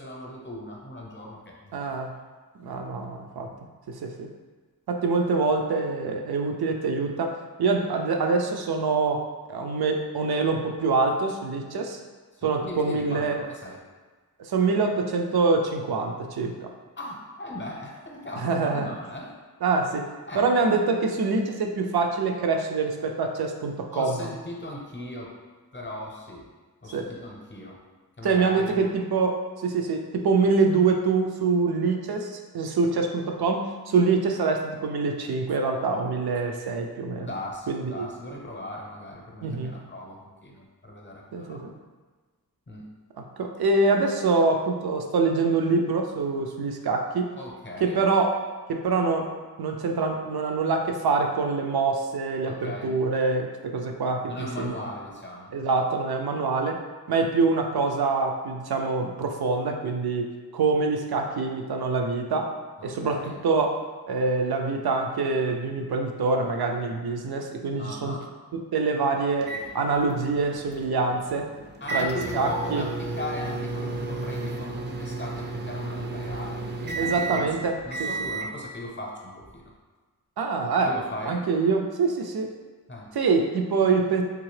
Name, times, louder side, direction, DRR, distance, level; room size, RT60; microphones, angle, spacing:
voice 1, 0.0-1.9 3.4-3.6 12.4-13.8 17.0-19.3 20.3-20.5 23.9-25.3 25.7-26.5 26.8-27.8 28.2-28.9 37.2-41.6 42.7-42.9 47.4-48.0 52.5-52.9 54.3-55.5 62.8-63.4 67.8-68.3 71.8-76.6 76.8-77.6 77.8-79.7 80.8-81.4 82.9-83.1, left 1 dB, 30° left, -2 dB, 0.7 m, -38 dB
voice 2, 1.7-2.2 2.6-3.5 3.9-4.3 4.9-7.3 7.6-9.2 9.5-12.0 12.4-13.4 14.4-16.7 18.4-18.9 19.6-20.0 20.3-24.3 26.9-27.1 28.2-29.4 29.6-37.3 37.7-38.1 39.4-39.8 41.3-41.7 43.4-47.3 47.8-48.3 48.7-49.2 49.6-54.7 55.5-56.8 57.1-60.3 60.5-62.5 62.8-63.7 64.1-68.2 68.7-71.5 71.9-72.8 77.0-78.3 80.4-80.9 81.3-82.5 83.1-84.2, right 4 dB, 85° right, 3 dB, 0.5 m, -25 dB
sound 1, 69.4-78.5, right 3 dB, 30° right, 0.4 m, -33 dB
3.7 x 2.8 x 3.2 m, 1.4 s
wide cardioid pair, 90°, 37 cm